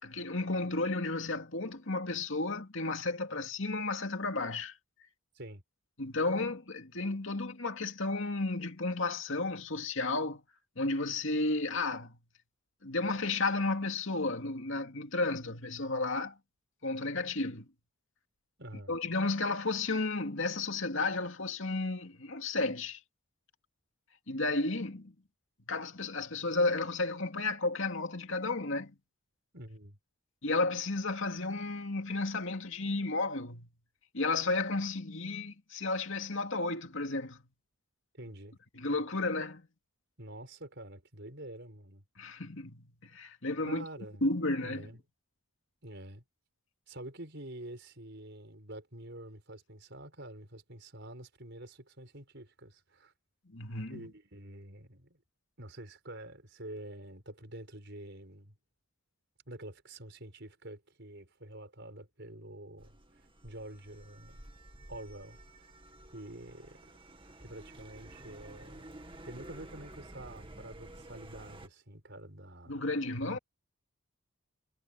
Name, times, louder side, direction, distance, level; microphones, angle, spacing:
voice 1, 0.0-4.7 6.0-10.4 10.8-12.2 12.8-16.4 16.8-17.7 18.9-23.0 24.3-25.1 25.7-28.9 30.4-33.7 34.1-37.4 38.8-39.6 42.2-43.8 44.2-44.9 53.5-54.0 72.7-73.4, left 3 dB, 60° left, 2.6 m, -33 dB
voice 2, 18.6-18.9 29.5-30.0 38.1-38.6 40.2-42.0 43.7-44.2 44.6-45.0 45.8-46.2 46.9-53.1 53.9-55.2 55.6-58.5 59.5-64.4 64.9-65.4 66.1-66.8 67.4-68.9 69.2-72.9, right 1 dB, 55° right, 5.9 m, -47 dB
sound 1, 62.8-71.7, right 1 dB, 25° right, 2.2 m, -51 dB
head